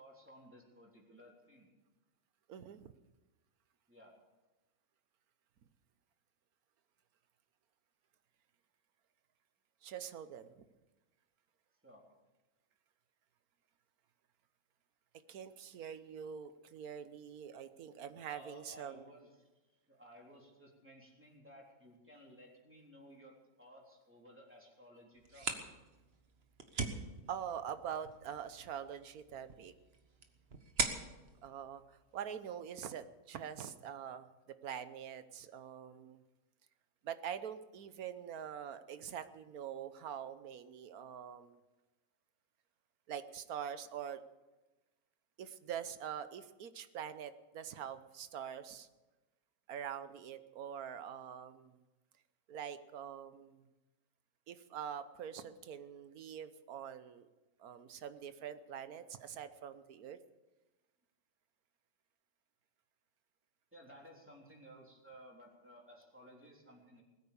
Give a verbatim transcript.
thoughts on this particular thing. Mm-hmm. Yeah. Just hold on. Sure. I can't hear you clearly. I think I'm having Uh, I some. was I was just mentioning that you can let me know your thoughts over the astrology topic. Oh, about uh, astrology topic. Uh, what I know is that just uh, the planets, um, but I don't even uh, exactly know how many um, like stars, or if does uh, if each planet does have stars around it, or um, like um, if a person can live on um, some different planets aside from the Earth. Yeah, that is something else, uh, but uh, astrology is something else.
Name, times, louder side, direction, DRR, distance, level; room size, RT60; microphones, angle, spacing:
voice 1, 0.0-1.7 3.9-4.1 11.8-12.0 18.2-19.3 19.7-25.6 63.7-67.0, equal, 10° right, -2 dB, 3.6 m, -57 dB
voice 2, 2.5-2.9 9.8-10.6 15.3-19.0 27.3-29.7 31.4-36.2 37.0-41.6 43.1-44.2 45.4-48.9 49.7-51.8 52.5-53.7 54.5-57.3 57.6-60.2, right 8 dB, 80° right, 12 dB, 1.4 m, -45 dB
Zippo open - light - close, 25.1-32.7, right 4 dB, 45° right, 1.5 m, -43 dB
20.5 x 9.2 x 7.0 m, 1.1 s
omnidirectional pair, 1.5 m